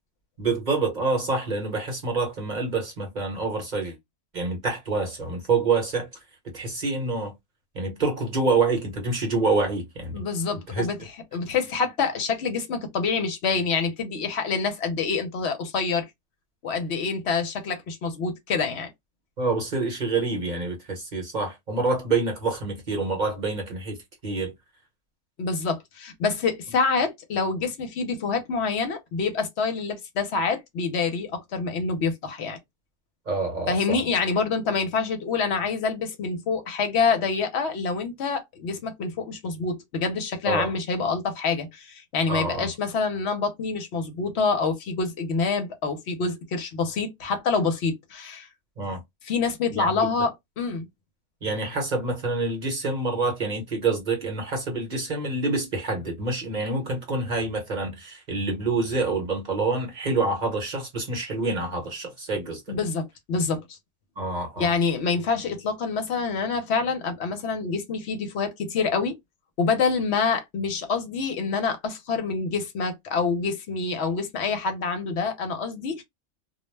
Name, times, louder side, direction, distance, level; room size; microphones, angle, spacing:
voice 1, 0.4-4.0 4.3-6.1 6.5-7.3 7.7-10.2 10.7-10.9 19.4-24.0 24.2-24.5 33.3-34.0 40.5-40.7 42.3-42.7 48.8-49.0 49.7-50.2 51.4-62.7 64.2-64.7, right 3 dB, 40° right, 0.9 m, -27 dB
voice 2, 10.1-16.1 16.6-18.9 25.4-32.6 33.7-48.5 49.3-50.3 50.6-50.9 62.7-63.8 64.6-69.1 69.6-76.0, left 4 dB, 65° left, 0.9 m, -26 dB
2.3 x 2.0 x 3.1 m
omnidirectional pair, 1.2 m